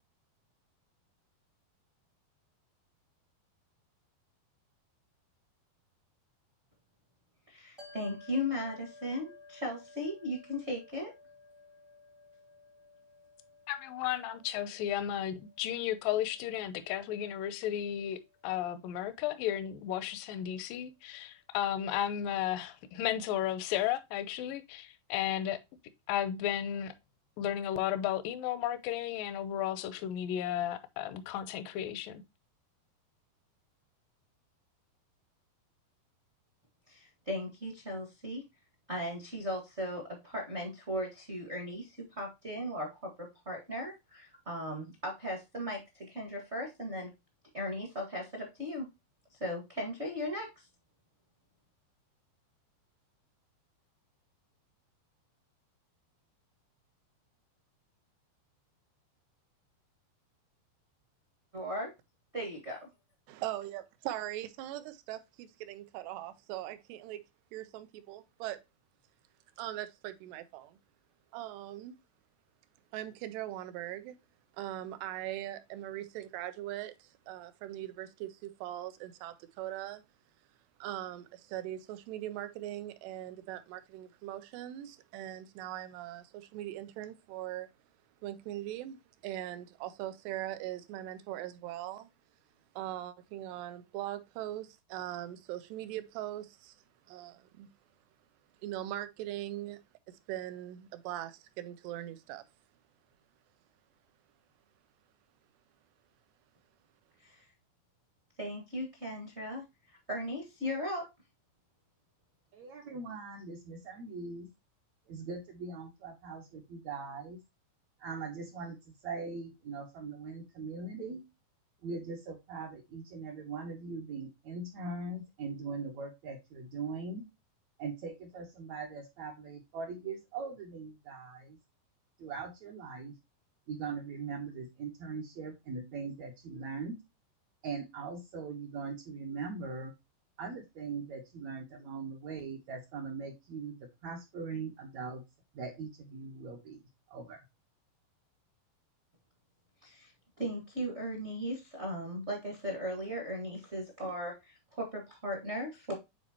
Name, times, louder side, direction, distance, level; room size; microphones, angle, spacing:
voice 1, 7.5-11.1 36.9-38.4 38.9-47.1 47.5-48.9 49.4-50.7 61.5-61.9 62.3-62.9 107.2-107.4 108.4-109.6 110.1-111.1 149.8-150.1 150.4-155.9, equal, 55° right, 0.7 m, -37 dB
sound 1, 7.8-20.3, left 3 dB, 45° left, 0.3 m, -57 dB
voice 2, 13.7-18.2 18.4-25.6 26.1-26.9 27.4-32.2, left 11 dB, 80° left, 2.0 m, -34 dB
voice 3, 63.3-67.2 67.5-68.6 69.6-70.8 71.3-72.0 72.9-74.2 74.6-80.0 80.8-87.7 88.2-92.1 92.8-96.8 97.1-97.7 98.6-99.8 100.1-102.4, right 13 dB, 90° right, 2.8 m, -41 dB
voice 4, 112.5-114.5 115.1-117.4 118.0-118.8 119.0-121.2 121.8-127.2 127.8-131.6 132.2-133.1 133.7-137.0 137.6-139.9 140.4-145.2 145.5-146.8 147.1-147.4, right 4 dB, 75° right, 1.6 m, -41 dB
8.9 x 4.2 x 2.9 m
omnidirectional pair, 4.7 m